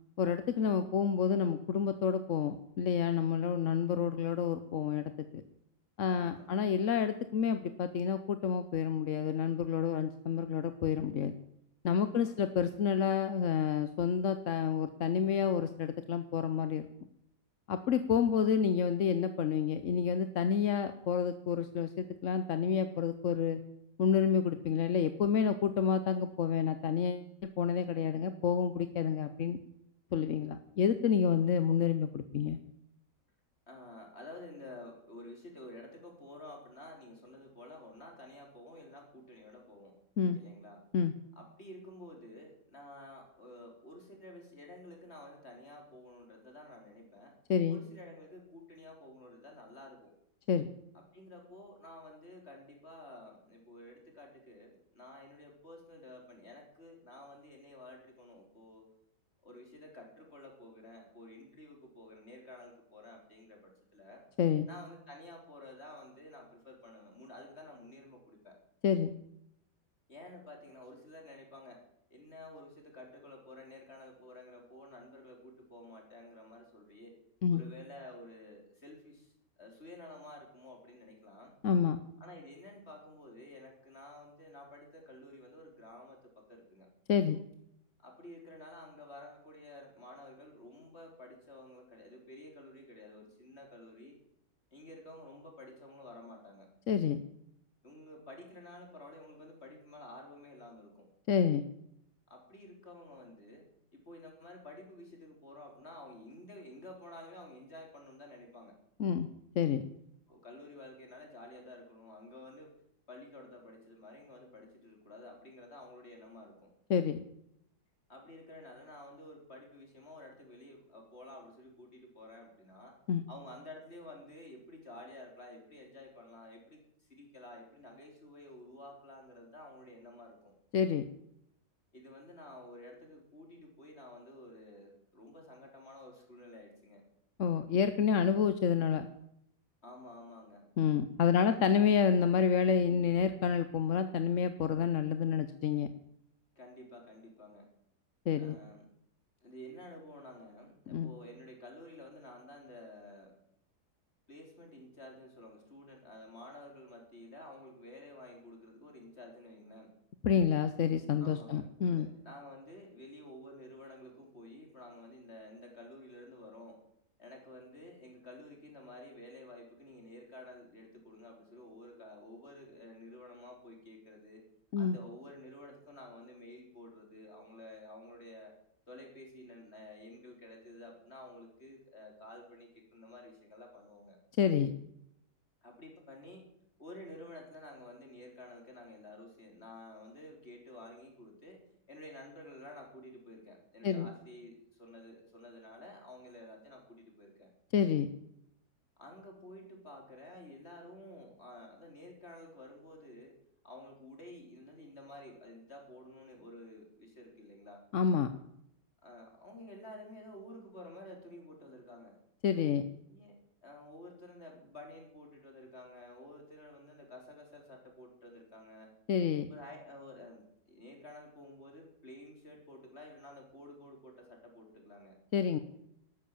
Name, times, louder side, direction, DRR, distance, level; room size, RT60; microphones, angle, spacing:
voice 1, 0.2-5.1 6.0-11.3 11.8-16.9 17.7-23.6 24.0-29.6 30.1-32.6 40.2-40.4 40.9-41.1 47.5-47.8 50.5-50.7 64.4-64.7 68.8-69.1 77.4-77.6 81.6-82.0 87.1-87.4 96.9-97.2 101.3-101.6 109.0-109.3 109.6-109.9 116.9-117.2 123.1-123.2 130.7-131.0 137.4-139.1 140.8-145.9 148.3-148.6 150.9-151.1 160.2-162.1 174.7-175.0 184.4-184.7 193.8-194.1 197.7-198.1 207.9-208.3 212.4-212.9 219.1-219.5 225.3-225.6, left 7 dB, 60° left, 10 dB, 1.0 m, -29 dB
voice 2, 6.1-6.6 12.0-12.4 33.7-40.0 40.3-40.8 41.4-47.4 47.7-50.1 50.9-58.9 59.4-64.2 64.7-68.5 70.1-71.8 72.1-77.1 77.5-81.5 82.2-86.9 88.0-94.2 94.7-96.7 97.8-101.1 102.3-103.7 103.9-108.7 110.3-112.7 113.1-116.7 118.1-123.0 123.3-130.5 131.9-137.0 139.8-140.7 141.3-141.9 146.6-147.7 148.4-148.9 149.4-153.4 154.3-159.9 161.2-166.8 167.2-174.4 174.8-178.5 178.9-184.2 185.6-186.5 186.8-191.6 191.9-197.5 199.0-203.3 203.6-207.8 209.0-212.2 213.1-213.4 213.6-218.9 219.5-225.2, left 1 dB, 35° left, 1 dB, 3.8 m, -51 dB
12.5 x 12.0 x 7.3 m, 0.75 s
omnidirectional pair, 1.8 m